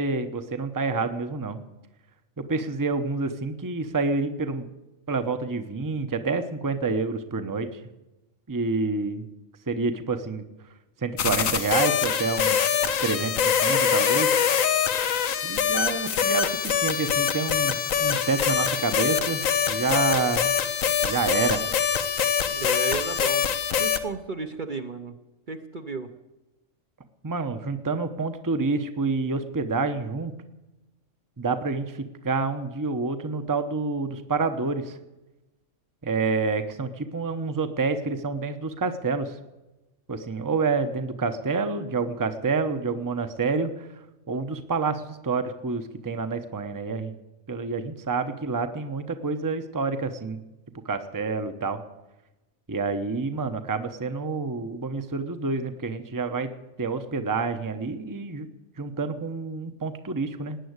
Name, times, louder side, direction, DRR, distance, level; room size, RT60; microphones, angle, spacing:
voice 1, 0.0-1.6 2.4-4.7 5.1-7.8 8.5-9.3 9.7-10.4 11.0-12.6 13.0-14.3 15.4-20.5 21.0-21.7 27.2-30.3 31.4-35.0 36.0-39.4 40.1-43.9 44.3-47.1 47.5-50.4 50.8-51.8 52.7-56.5 56.8-58.5 58.8-60.6, right 4 dB, 20° right, 8 dB, 0.8 m, -28 dB
sound 1, 11.2-24.0, left 8 dB, 90° left, 1.3 m, -24 dB
voice 2, 22.5-23.4 23.8-25.2 25.5-26.1, right 4 dB, 45° right, 5 dB, 0.9 m, -34 dB
19.5 x 9.2 x 8.1 m, 1.0 s
omnidirectional pair, 1.3 m